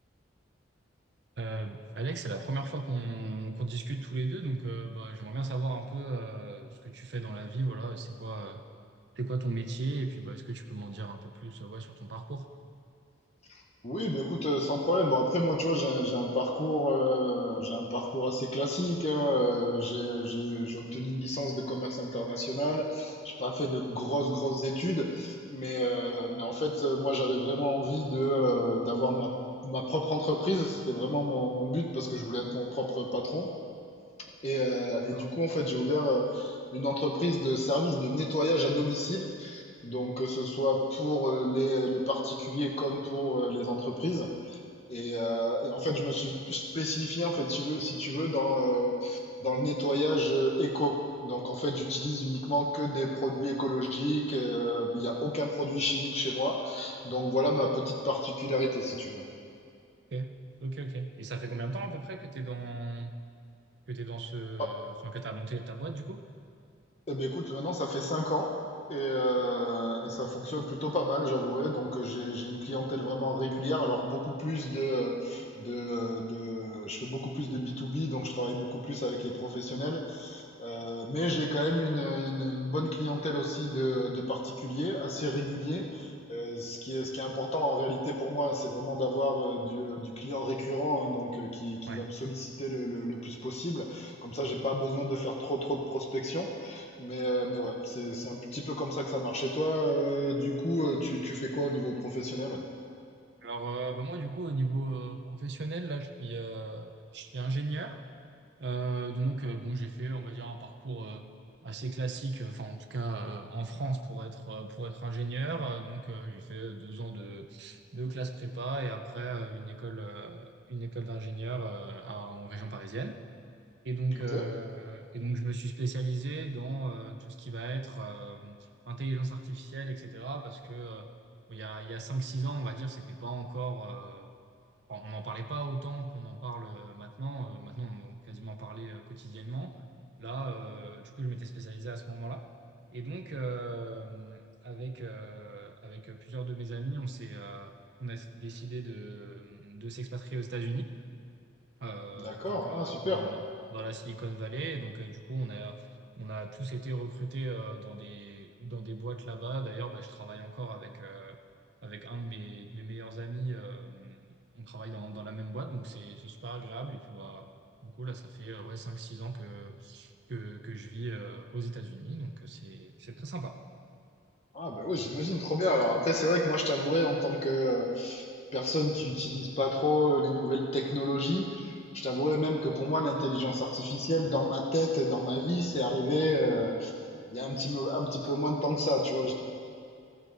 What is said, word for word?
Euh, Alex, c'est la première fois qu'on qu'on discute tous les deux, donc euh, bah, j'aimerais bien savoir un peu euh, ce que tu fais dans la vie, voilà, c'est quoi, euh, c'est quoi ton métier, et puis bah, est-ce que tu peux m'en dire un peu plus euh, ouais, sur ton parcours? Oui, bah écoute, euh, sans problème. Bon, après, moi, tu vois, j'ai un, j'ai un parcours, euh, j'ai un parcours assez classique, hein. Euh, j'ai j'ai- j'ai obtenu une licence de commerce international. J'ai pas fait de grosses, grosses études, mais, euh, mais en fait, euh, moi, j'avais vraiment envie de, euh, d'avoir ma, ma propre entreprise. C'était vraiment mon, mon but parce que je voulais être mon propre patron. Et, euh, et du coup, en fait, j'ai ouvert euh, une entreprise de service de nettoyage à domicile. Donc, que ce soit pour euh, les, les particuliers comme pour euh, les entreprises. Et, euh, et en fait, je me suis spécifié, en fait, si tu veux, si tu veux dans, euh, dans le nettoyage euh, éco. Donc, en fait, j'utilise uniquement que des produits écologiques. euh, Il n'y a aucun produit chimique chez moi. Donc, voilà ma petite particularité, si tu veux. Ok, ok, ok. Et ça fait combien de temps à peu près que tu es dans, que t'es dans ce, enfin, que tu as monté ta boîte du coup? Eh bien, écoute, maintenant ça fait cinq ans et, euh, et ça fonctionne plutôt pas mal, j'avouerai. Donc euh, j'ai j'ai une clientèle vraiment régulière, alors beaucoup plus de, de, de- je fais beaucoup plus de B deux B, donc je travaille beaucoup plus avec les professionnels. Euh, mais j'ai quand même une, une bonne clientèle aussi de, de particuliers, assez réguliers. Euh, ce qui est, ce qui est important en réalité pour moi, c'est vraiment d'avoir euh, du, du client récurrent, hein, donc, euh, qui, qui Ouais. va me solliciter le, le- le plus possible. Comme ça, j'ai pas besoin de faire trop trop de prospection. Mais, euh, mais ouais, c'est c'est un petit peu comme ça que ça marche. Et toi, euh, du coup, euh, tu, tu fais quoi au niveau professionnel? Alors euh, bah, moi du coup au niveau euh, professionnel, là je suis, euh, je suis ingénieur. Euh, donc, euh, bon, j'ai fait, on va dire, un parcours euh, assez classique, euh, enfin, en tout cas, euh, en France pour être, euh, pour être ingénieur. Euh, donc, euh, j'ai fait deux ans de, de classe prépa et après euh, une école, euh, une école d'ingénieur euh, en région parisienne. Et donc, Ok. euh, et donc, je me suis spécialisé dans euh, tout ce qui va être euh, intelligence artificielle, et cetera. Parce que euh, il y a, il y a cinq six ans, on va dire, c'était pas encore. euh, Enfin, on n'en parlait pas autant qu'on en parle euh, maintenant. Euh, maintenant, on en quasiment parler euh, quotidiennement. Là, euh, du coup, je m'étais spécialisé à ce moment-là. Et donc, euh, avec, euh, avec plusieurs de mes amis, on s'est, euh, on a décidé de, de s'expatrier aux États-Unis euh, donc D'accord, ah, euh, super. dans la, dans la Silicon Valley. Donc, euh, du coup, on a, on a tous été recrutés euh, dans des, dans des boîtes là-bas. D'ailleurs, bah, je travaille encore avec, euh, avec un de mes, mes meilleurs amis. Euh, on travaille dans, dans la même boîte, donc c'est c'est super agréable. Et puis, bah, du coup, là, ça fait euh, ouais, cinq six ans que, que, que je vis euh, aux États-Unis. Donc, euh, c'est c'est très sympa. Ah, bah oui, j'imagine trop bien. Alors après, c'est vrai que moi, je t'avouerai, en tant que euh, personne qui n'utilise pas trop euh, les nouvelles technologies, je t'avouerai même que pour moi, l'intelligence artificielle, dans ma tête et dans ma vie, c'est arrivé euh, il y a un petit, mo- un petit peu moins de temps que ça, tu vois.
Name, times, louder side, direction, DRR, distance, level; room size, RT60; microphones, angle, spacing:
voice 1, 1.4-8.6 9.2-12.5 35.1-35.3 60.1-60.3 60.6-63.1 63.9-66.2 91.9-92.0 103.4-108.0 108.6-111.2 111.6-123.1 123.8-128.6 128.9-131.1 131.5-134.3 134.9-139.7 140.2-142.4 142.9-147.7 148.0-150.9 151.8-153.4 153.7-155.9 156.2-161.4 161.8-164.2 164.5-167.5 167.8-173.6, right 3 dB, 60° right, 5 dB, 0.7 m, -37 dB
voice 2, 13.8-29.3 29.6-33.5 34.4-44.6 44.9-59.3 64.6-64.7 67.1-68.5 68.9-102.6 124.1-124.5 152.2-153.3 174.5-178.2 178.5-186.9 187.3-189.3, equal, 35° left, 1 dB, 1.1 m, -30 dB
14.5 x 14.5 x 4.0 m, 2.3 s
head